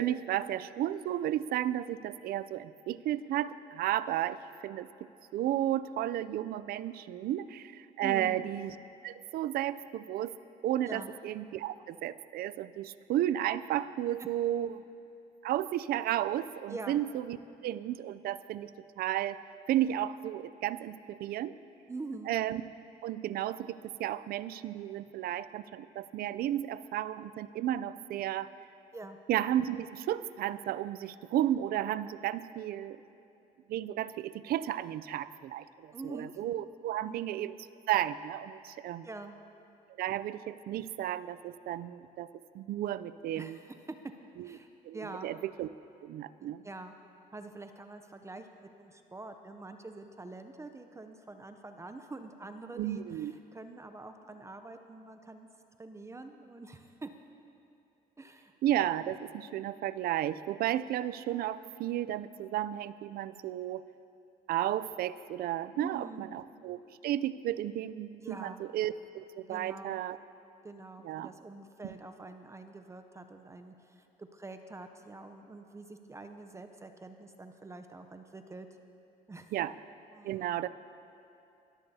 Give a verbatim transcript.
Für mich war es ja schon so, würde ich sagen, dass sich das eher so entwickelt hat, aber ich finde, es gibt so tolle junge Menschen, äh, Mhm. die sind so selbstbewusst, ohne dass Ja. es irgendwie aufgesetzt ist und die sprühen einfach nur so aus sich heraus und Ja. sind so, wie sie sind und das finde ich total finde ich auch so ganz inspirierend. Mhm. Ähm, und genauso gibt es ja auch Menschen, die sind vielleicht haben schon etwas mehr Lebenserfahrung und sind immer noch sehr Ja. ja, haben so diesen Schutzpanzer um sich drum oder haben so ganz viel legen so ganz viel Etikette an den Tag vielleicht oder so oder Mhm. so so haben Dinge eben zu sein, ne? Und, ähm, Ja. von daher würde ich jetzt nicht sagen, dass es dann dass es nur mit dem mit der Ja. Entwicklung zu tun hat, ne? Ja, also vielleicht kann man's vergleichen mit 'nem Sport, ne? Manche sind Talente, die können's von Anfang an und andere, die Mhm. können aber auch dran arbeiten, man kann's trainieren und Ja, das ist 'n schöner Vergleich. Wobei ich glaube ich schon auch viel damit zusammenhängt, wie man so aufwächst oder, ne, ob man Mhm. auch so bestätigt wird in dem, wie man so Ja, ist und so genau. weiter. Genau, wie Ja. das Umfeld auf einen eingewirkt hat und einen geprägt hat, ja, und und wie sich die eigene Selbsterkenntnis dann vielleicht auch entwickelt. Ja, Mhm. genau, da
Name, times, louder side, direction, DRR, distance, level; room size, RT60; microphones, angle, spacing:
voice 1, 0.0-4.9 5.3-8.8 9.0-10.3 10.6-14.8 15.4-17.4 17.6-18.7 19.0-19.4 19.7-21.6 22.3-22.6 23.0-28.5 29.3-33.0 33.7-37.5 37.9-39.1 40.0-42.3 42.5-43.6 44.4-44.5 44.8-45.7 46.0-46.6 52.8-53.3 58.6-63.8 64.5-70.2 71.0-71.3 71.8-71.9 79.5-79.7 80.2-80.7, right 12 dB, 65° right, 16 dB, 0.4 m, -33 dB
voice 2, 8.0-8.5 10.9-11.1 16.7-17.0 21.9-22.3 28.9-29.2 35.9-36.4 37.0-37.2 39.0-39.3 43.4-44.0 44.4-44.7 44.9-45.3 46.4-46.9 47.3-55.5 55.8-57.1 58.2-58.5 65.7-66.4 68.2-68.6 69.5-70.0 70.6-78.7 79.3-79.5 80.1-80.6, right 3 dB, 15° right, 7 dB, 0.6 m, -45 dB
22.0 x 13.5 x 2.8 m, 2.7 s
cardioid pair, 110°, 17 cm